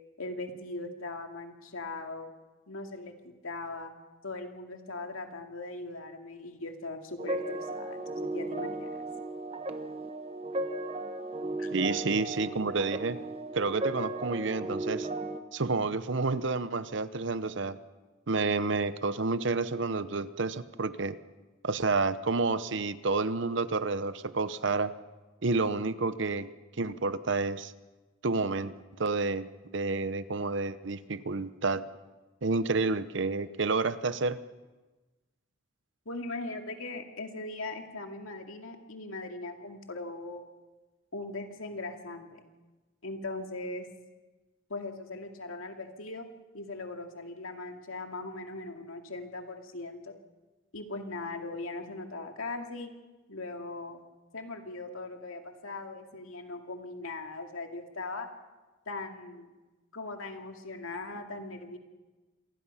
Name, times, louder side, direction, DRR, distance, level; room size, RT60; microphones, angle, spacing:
voice 1, 0.2-2.3 2.7-3.9 4.2-9.1 11.6-11.7 36.1-40.4 41.1-42.4 43.0-43.9 44.7-46.3 46.5-50.1 50.7-52.9 53.3-54.0 54.3-58.3 58.9-59.5 59.9-61.8, left 2 dB, 85° left, 4 dB, 2.3 m, -39 dB
sound 1, 7.2-15.4, right 2 dB, 30° right, 1.1 m, -35 dB
voice 2, 11.7-13.2 13.5-15.1 15.5-17.8 18.3-21.2 21.6-24.9 25.4-26.5 26.8-27.7 28.2-31.8 32.4-34.4, right 3 dB, 60° right, 14 dB, 0.8 m, -30 dB
26.5 x 20.5 x 5.7 m, 1.2 s
head